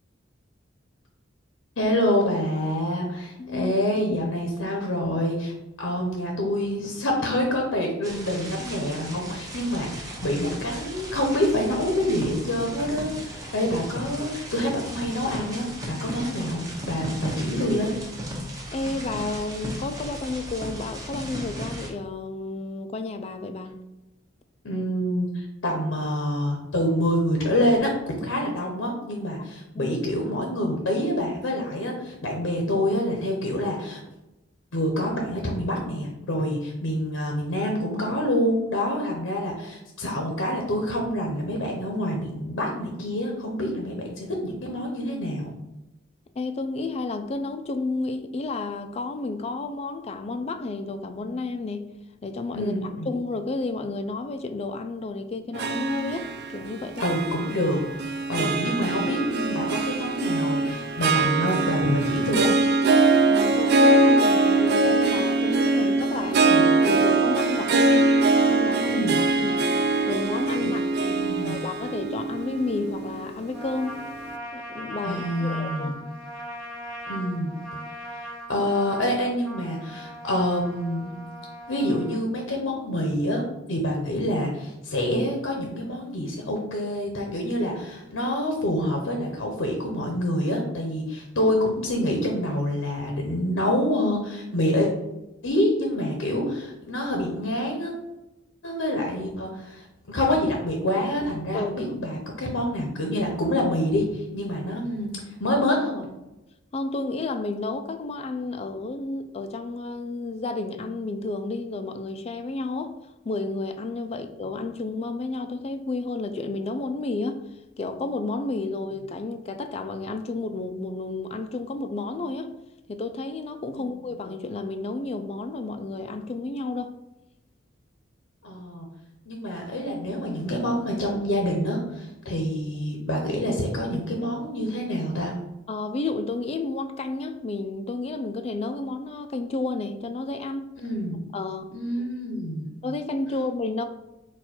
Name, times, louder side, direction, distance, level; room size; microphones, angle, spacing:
voice 1, 1.8-17.9 24.6-34.0 34.7-45.5 52.5-53.1 57.0-62.6 66.3-66.7 68.9-69.2 70.6-70.7 71.2-71.6 75.0-76.0 77.1-77.5 78.2-81.1 81.7-83.4 83.7-94.9 95.4-97.9 98.6-106.1 123.7-123.9 128.4-128.9 129.3-135.3 140.8-141.2 141.7-142.7, left 1 dB, 90° left, 0.8 m, -27 dB
voice 2, 3.4-3.7 18.7-23.8 29.7-30.0 46.4-51.9 52.2-57.0 58.4-58.5 63.3-66.5 66.8-68.1 68.4-69.7 70.1-74.0 74.5-75.9 101.5-101.8 106.7-112.9 113.3-117.4 117.8-122.5 122.9-126.9 135.7-140.7 141.3-141.7 142.8-143.8, left 3 dB, 30° left, 0.3 m, -31 dB
sound 1, 8.0-21.9, equal, 20° right, 0.7 m, -36 dB
Harp, 55.5-74.0, right 3 dB, 55° right, 0.3 m, -22 dB
Trumpet, 73.5-82.2, right 1 dB, 5° left, 1.1 m, -39 dB
4.3 x 2.4 x 4.3 m
head